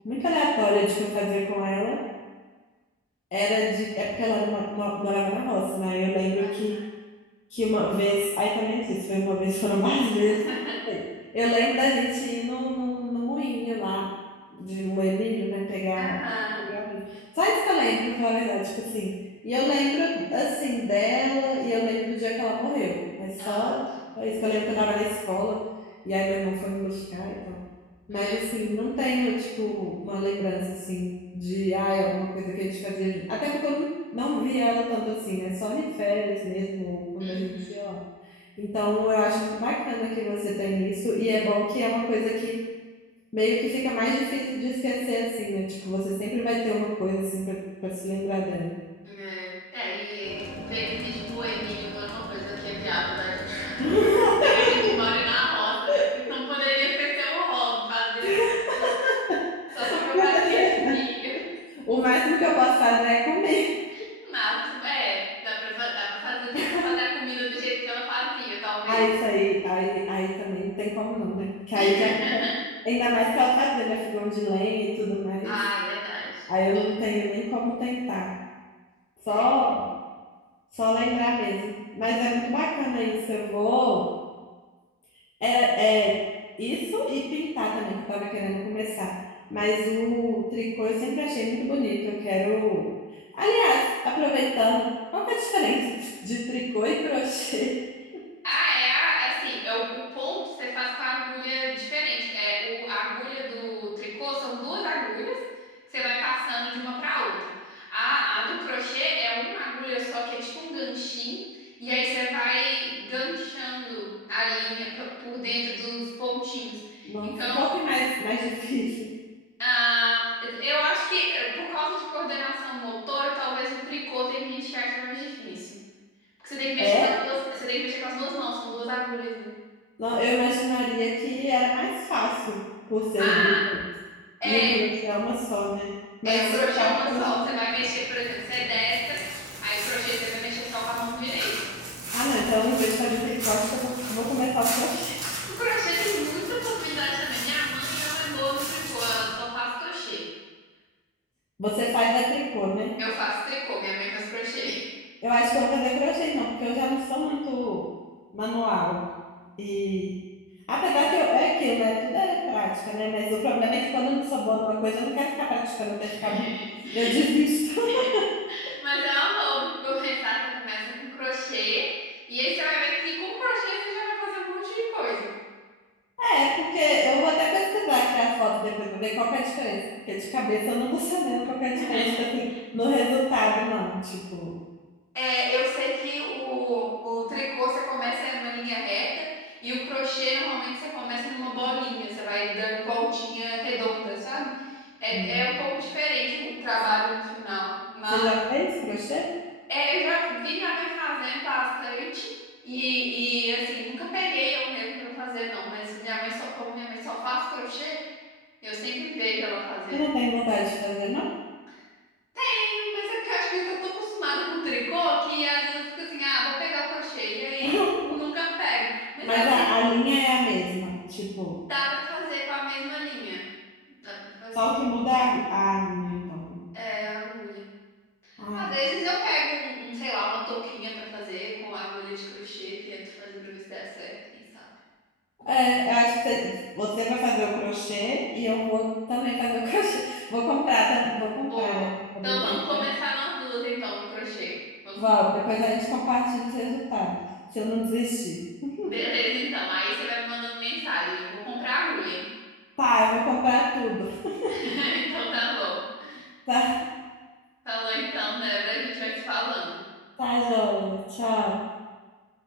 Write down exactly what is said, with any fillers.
Muito aleatória de que eu fazia com ela. Era de. É porque ela mo- mo- morava na roça, né? Eu lembro que, que uma vez. Aí também não sei se foi uma vez, foram várias vezes. Não sei. Eu lembro da gente ir no, no, no moinho lá, de moer milho, né? Pegar, pegar milho. Só isso que eu lembro, pra falar a verdade, tipo assim. E eu lembro, assim, dela, e eu lembro do dia que ela morreu. Mas só, só isso que eu lembro que eu tava na escola, e aí meu irmão foi me buscar e tal. Mas assim, não tenho, tipo, uma lembrança assim de ah, alguma coisa que a gente fazia junto. Até porque eu não, não via ela tanto assim, né? Só em férias mesmo, quando a gente ia Uhum. lá. Então eu acho muito bacana que você tem isso, e é bom que é uma coisa que meio que fica mais difícil de esquecer, assim, né? Tipo, você sempre vai ter uma coisa assim pra, pra se lembrar dela. É, é, e ver que tipo, o Emílio não é uma coisa que é viável da gente fazer, porque a gente mora na roça, então poderia ser seu hobby fazer só sobre o vaquinha de milho. O máximo que eu posso fazer é comer. Mas, é, dá pra, fa- dá pra fazer, tentar fazer a comida do jeito que ela fazia, Ah, talvez. isso aí, aí, aí também não tem como não, né? Que aí já fica. Ainda mais que ela fazia, né? Fogão de lenha e tudo mais. Ah, é verdade. Aí eu não tenho nem como tentar. É. Só, só lembrar mesmo. Mas é muito bacana isso. Eu vou. É, é isso e pintar também, que eu tava querendo começar. Mas o tricô eu sempre achei muito bonito. Eu quero. Aliás, aproveitando, qual que é a diferença de tricô e crochê? Ah, é a- assim, é o, o ponto você faz com a agulha diferente. É o, a agulha do tricô são duas agulhas que você vai passando de uma para outra. A, a do crochê é uma agulha só que é tipo um ganchinho e aí você vai ganchando a linha p- por dentro dos pontinhos. Nossa, qual que Então, é mais, mais difícil? ah, eu acho que eh, por causa de coordenação motora, talvez o tricô tem gente que acha mais difícil. Porque você tem que mexer com as É? duas, você tem que mexer com as duas mãos, são duas agulhas, né? Não, eu imaginaria que era mais fácil por ser Ah, duas. E o é, crochê é uma só, né? é, o Mas crochê é qual uma que só. Você você. vai mexer, por exemplo, você é destra, aí o crochê você vai mexer só com a mão direita. Ah, não, então em vez de fazer tricote, eu vou, vou começar o crochê. O crochê tem muita possibilidade também. Minha mãe não é boa no tricô, ela só faz crochê. Você faz a tricô, né? Eu faço tricô, minha mãe faz crochê. Eu acho que eu vou fazer crochê, não, porque eu já não sou muito manual. E apesar que eu, é aquilo, né? Tudo é prática, né? Mas o problema é que quando eu não sou boa numa coisa, eu não quero ficar praticando até ficar bom. Eu desisto. Mas é uma boa começar, você começa com crochê, e aí você vai ver que com crochê você já vai fazer um monte de coisa. É, porque eu vou até pesquisar aqui a foto depois pra ver qual que é a diferença. Porque de cabeça eu não tô sabendo qual que é a diferença, assim, no resultado, não. Tipo, É, eu sei que o, o tricô você começa em uma linha reta e o crochê normalmente você começa numa bolinha, você vai dando voltinha redonda, sabe? É, é um hum. pouco diferente o trabalho no final, Você já mas fez crochê? é, eu já vi minha mãe fazendo bastante e, e assim, nunca peguei eu mesmo pra fazer não, mas minha mãe só, como minha mãe só faz crochê, eu sempre vejo ela Você fazendo. não tem vontade de fazer, não? Mas é porque eu acho que eu já tô acostumada com tricô que às vezes eu fico assim, ah, vou pegar o crochê e aí nunca pego. Mas Mas a, a assim, linha é a mesma. Tipo, dá pra fazer com a mesma linha. Dá pra só o que fazer. muda é a, a linha, então. É, a agulha. Às Ah, vezes eu pego um, um, sei lá, uma touquinha pra fazer com a agulha de crochê, tento fazer pra ver se dá certo, quem sabe. é, eu acho que você, você vai fazer o crochê e eu vou também fazer o crochê. Vou comprar, tá? Vou comprar, né? Boa. Pra poder Então vamos tentar. começar nós duas então no crochê. Vamos. Vamos, depois a gente compartilha os resultados. Se eu não desistir. Beleza, então. Aí você vai me mandando mensagem. Eu vou comprar a agulha. Tá, eu vou comprar tudo. Então tá bom. Tá, Falou então, né? A gente vai se falando. tá, joia. Tchau.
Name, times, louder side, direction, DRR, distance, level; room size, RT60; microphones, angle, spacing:
voice 1, 0.0-2.0 3.3-6.8 7.5-10.4 10.9-11.0 11.3-14.1 14.5-16.2 16.6-19.2 19.4-23.9 24.2-25.6 26.0-27.6 28.1-38.1 38.6-42.6 43.3-48.8 53.8-54.9 55.9-56.0 58.2-61.0 61.3-61.4 61.8-63.7 66.5-66.9 68.8-72.4 72.9-75.6 76.5-78.3 79.3-79.8 80.7-84.1 85.4-86.2 86.6-89.2 89.5-92.9 93.4-97.8 98.1-98.2 117.0-119.1 126.8-127.1 130.0-133.5 134.4-136.0 136.2-137.5 142.1-145.2 151.6-152.9 155.2-157.9 158.3-159.1 159.6-160.2 160.7-166.5 166.8-168.3 168.7-168.8 176.2-182.5 182.7-184.6 195.1-195.4 198.1-199.3 209.9-211.3 217.6-218.2 219.2-221.6 224.5-226.6 228.4-228.7 235.5-241.9 242.2-242.9 244.9-247.2 247.5-248.9 252.8-254.6 256.5-256.9 260.2-261.6, left 1 dB, 35° left, -5 dB, 0.4 m, -25 dB
voice 2, 6.4-6.8 10.2-10.8 16.0-16.6 23.4-24.0 28.1-28.4 37.2-37.8 49.0-54.1 54.4-56.0 56.3-58.4 58.7-58.9 59.7-61.3 64.2-69.0 71.7-72.6 75.4-76.5 79.3-79.4 98.4-105.4 105.9-117.6 119.6-120.2 120.5-125.8 126.4-129.5 133.2-133.6 134.4-134.8 136.2-141.7 145.6-150.2 153.0-154.9 160.9-161.1 166.0-167.1 167.9-168.1 168.5-175.3 181.7-182.3 185.1-198.3 199.7-202.3 202.6-208.0 208.6-210.0 211.7-211.8 212.3-217.8 218.0-219.7 221.7-223.4 224.0-224.6 226.7-227.7 228.3-234.6 241.5-241.9 242.2-244.5 244.8-245.2 248.8-252.3 254.5-256.3 257.6-259.8, equal, 15° left, -11 dB, 1.4 m, -29 dB
sound 1, 50.2-55.3, equal, 75° left, 0.7 m, -38 dB
sound 2, 137.7-149.3, right 1 dB, 20° right, 0.6 m, -35 dB
4.1 x 3.4 x 2.4 m, 1.3 s
head